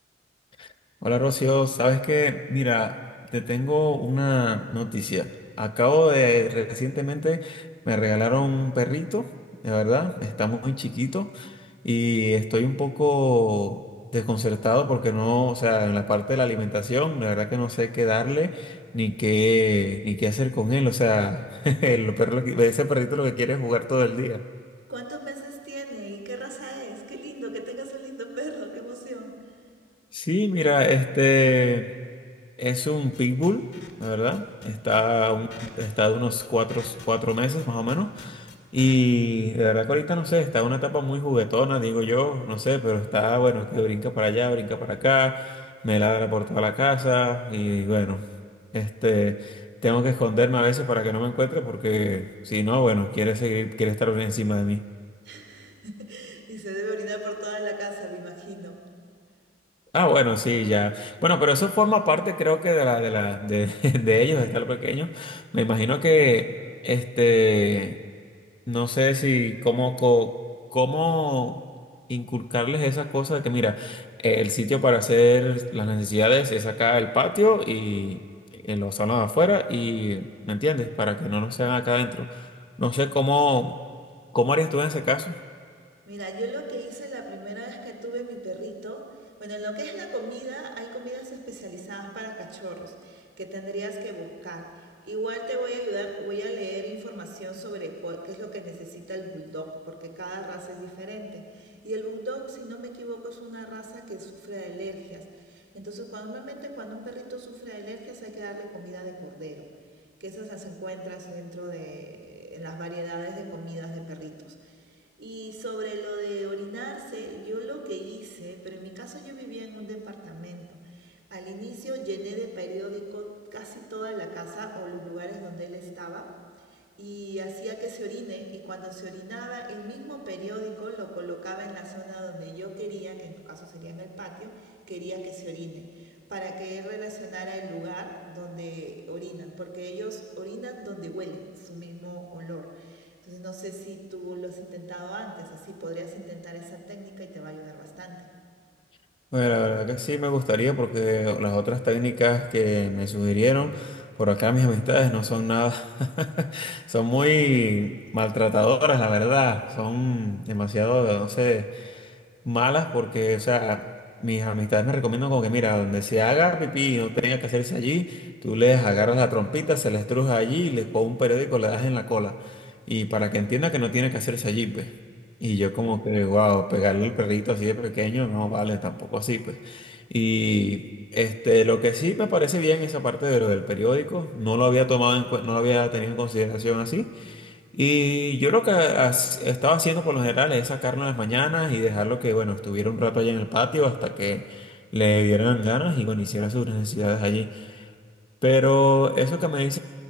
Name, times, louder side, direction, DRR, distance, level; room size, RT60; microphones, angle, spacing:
voice 1, 1.0-3.0 3.3-5.3 5.6-9.3 9.6-11.6 11.8-13.8 14.1-24.4 30.1-31.9 32.6-33.7 34.0-38.5 38.7-48.2 48.7-54.8 59.9-66.5 66.8-68.0 68.7-70.3 70.7-71.6 72.1-78.2 78.6-82.5 82.8-83.7 84.3-85.4 149.3-162.1 162.4-163.9 164.2-174.9 175.4-180.8 181.1-197.8 198.4-199.8, left 2 dB, 30° left, 10 dB, 0.8 m, -23 dB
voice 2, 24.9-29.5 34.9-35.2 55.2-58.8 86.1-109.7 110.2-114.8 115.2-126.4 126.7-148.3 175.4-175.6, right 1 dB, 85° right, 5 dB, 3.2 m, -37 dB
sound 1, 33.1-39.1, left 4 dB, 80° left, 2.1 m, -43 dB
27.0 x 21.5 x 6.9 m, 2.3 s
head